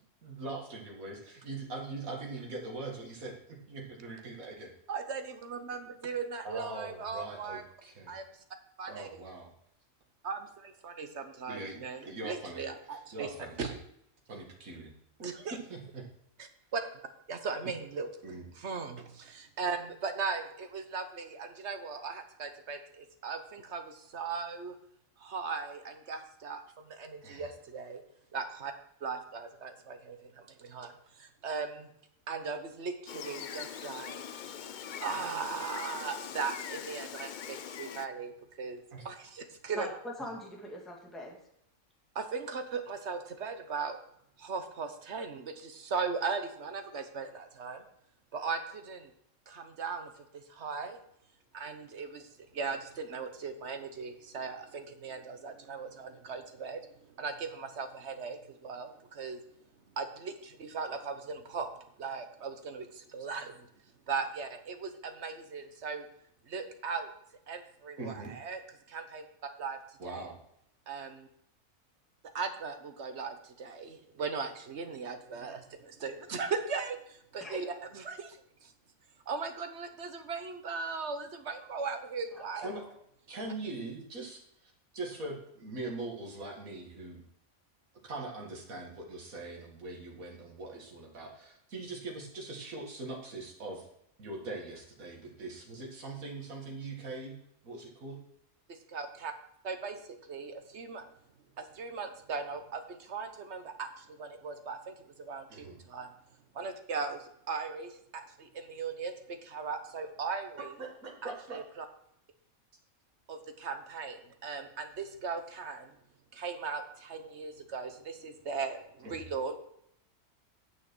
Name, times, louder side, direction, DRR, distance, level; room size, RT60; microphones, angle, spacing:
voice 1, 0.2-4.7 6.4-8.2 8.9-9.5 11.5-12.6 12.9-13.7 14.3-14.9 15.7-16.0 18.2-18.4 27.2-27.5 38.9-39.1 68.0-68.3 70.0-70.4 82.6-82.8 83.3-87.2 88.1-93.9 94.2-97.3 97.6-98.2 105.5-105.8 110.6-111.6 119.0-119.3, right 2 dB, 75° right, -1 dB, 2.3 m, -42 dB
voice 2, 4.9-7.6 8.1-8.2 8.8-9.2 10.2-13.3 13.6-13.7 15.2-15.6 16.7-16.8 17.3-18.1 18.5-24.7 25.2-28.0 28.3-28.7 29.0-31.9 32.3-34.2 35.0-38.3 38.6-39.9 42.1-44.0 44.4-47.8 48.3-49.1 49.5-51.0 51.5-59.4 60.0-61.7 62.0-63.7 64.1-66.1 66.4-67.1 67.5-68.6 68.9-69.3 69.6-69.8 70.0-70.3 70.9-71.3 72.3-77.6 78.1-78.7 79.3-82.7 98.7-99.3 99.6-101.0 101.6-106.1 106.5-110.7 111.2-111.9 113.3-115.9 116.3-119.6, right 5 dB, 55° right, 7 dB, 1.2 m, -38 dB
Gull seagull, 33.1-38.1, left 8 dB, 75° left, 0.4 m, -42 dB
voice 3, 39.8-41.4 77.4-77.6 82.3-82.9, equal, ahead, -1 dB, 1.8 m, -42 dB
9.4 x 6.3 x 6.1 m, 0.73 s
omnidirectional pair, 1.5 m